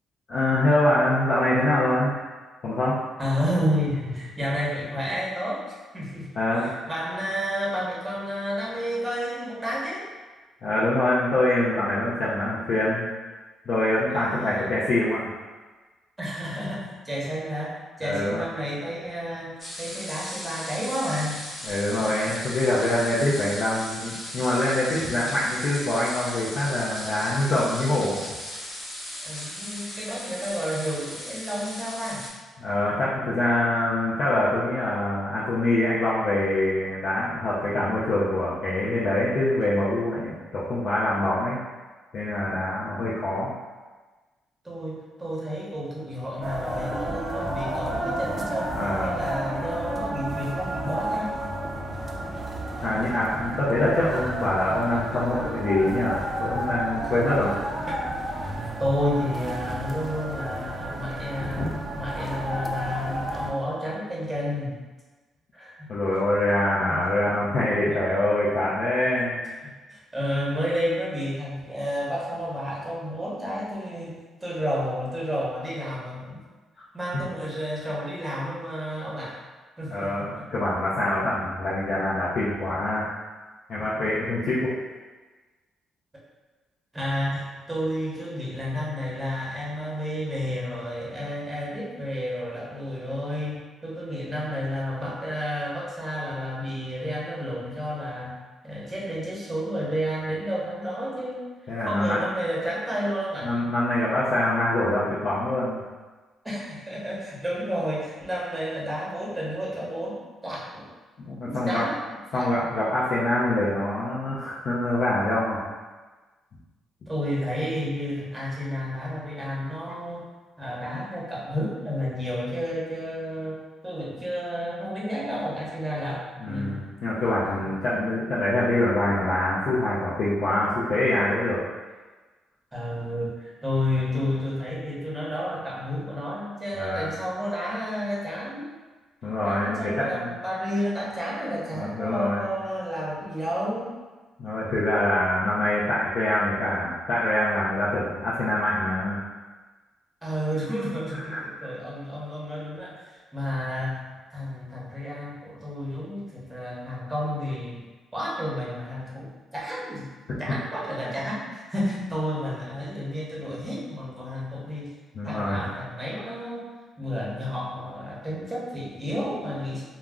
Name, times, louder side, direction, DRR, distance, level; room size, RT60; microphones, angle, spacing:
voice 1, 0.3-2.2 2.6-3.0 6.4-6.7 10.6-13.1 13.7-15.3 18.0-18.4 21.6-28.3 32.6-41.6 42.1-43.5 48.7-49.1 52.8-57.6 61.6-61.8 65.9-69.4 77.1-77.2 79.9-83.1 83.7-84.7 101.7-102.2 103.4-105.8 111.2-111.8 112.3-115.6 126.4-131.6 136.7-137.1 139.2-140.3 141.7-142.5 144.4-149.2 151.2-151.4 165.1-165.7, left 1 dB, 60° left, -8 dB, 0.5 m, -25 dB
voice 2, 3.2-10.1 14.1-14.7 16.2-21.4 22.2-22.5 29.2-32.3 44.6-51.4 57.9-58.0 58.8-64.8 65.5-65.9 66.9-67.0 67.7-68.1 69.6-76.4 76.9-79.4 79.8-80.1 80.4-80.5 86.9-98.4 98.6-101.5 101.8-103.5 106.4-110.9 111.5-112.5 117.1-120.3 120.6-126.8 127.6-127.7 132.7-138.7 139.4-143.9 150.2-157.8 158.1-160.1 160.4-164.9 165.2-169.8, equal, 10° right, -5 dB, 0.9 m, -31 dB
sound 1, 19.6-32.3, equal, 35° left, 0.9 m, -37 dB
sound 2, 46.4-63.5, right 1 dB, 30° right, 0.4 m, -31 dB
2.3 x 2.0 x 3.5 m, 1.3 s
cardioid pair, 90°, 0 cm